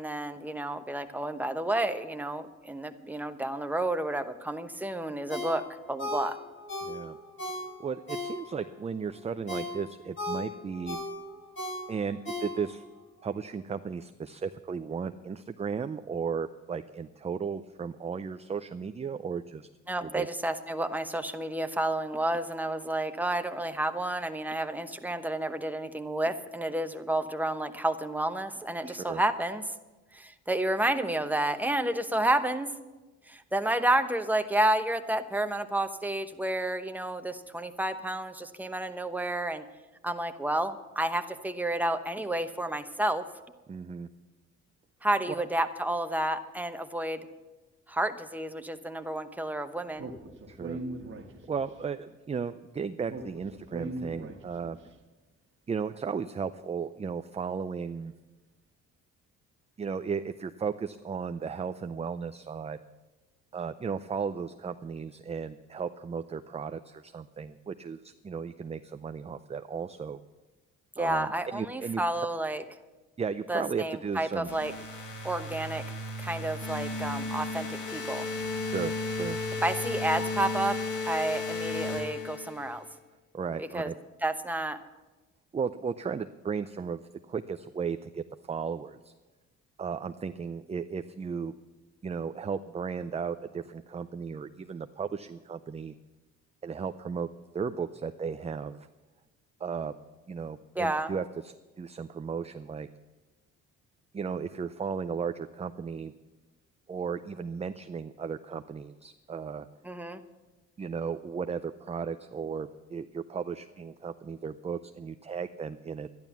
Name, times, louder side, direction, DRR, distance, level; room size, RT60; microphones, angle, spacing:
voice 1, 0.0-6.4 19.9-29.7 30.1-32.7 33.3-39.6 40.0-43.2 45.0-47.3 47.9-50.1 71.0-72.6 73.5-74.7 75.2-75.8 76.2-78.3 79.6-80.8 81.1-82.8 83.6-83.9 84.2-84.8 100.8-101.1 109.8-110.2, right 1 dB, 5° right, 7 dB, 1.0 m, -30 dB
Ringtone, 5.3-8.7 9.2-12.9 13.3-13.4, left 1 dB, 40° left, 5.6 m, -37 dB
voice 2, 6.8-7.2 7.8-11.0 11.9-12.8 13.2-19.7 20.0-20.3 28.9-29.2 43.7-44.1 45.3-45.4 50.5-50.8 51.5-54.8 55.7-58.1 59.8-62.8 63.5-70.2 71.0-72.0 73.2-74.5 78.7-79.4 83.3-84.0 85.5-87.0 87.3-89.1 89.8-91.5 92.0-95.9 96.6-97.3 97.5-98.9 99.6-99.9 100.3-102.9 104.1-106.1 106.9-109.7 110.8-116.1, right 6 dB, 20° right, 10 dB, 0.4 m, -35 dB
Speech, 50.0-51.8 53.1-54.8, right 2 dB, 40° right, 1.6 m, -40 dB
sound 1, 74.5-82.8, left 2 dB, 80° left, 2.3 m, -34 dB
12.5 x 10.5 x 7.2 m, 1.1 s
cardioid pair, 90°, 30 cm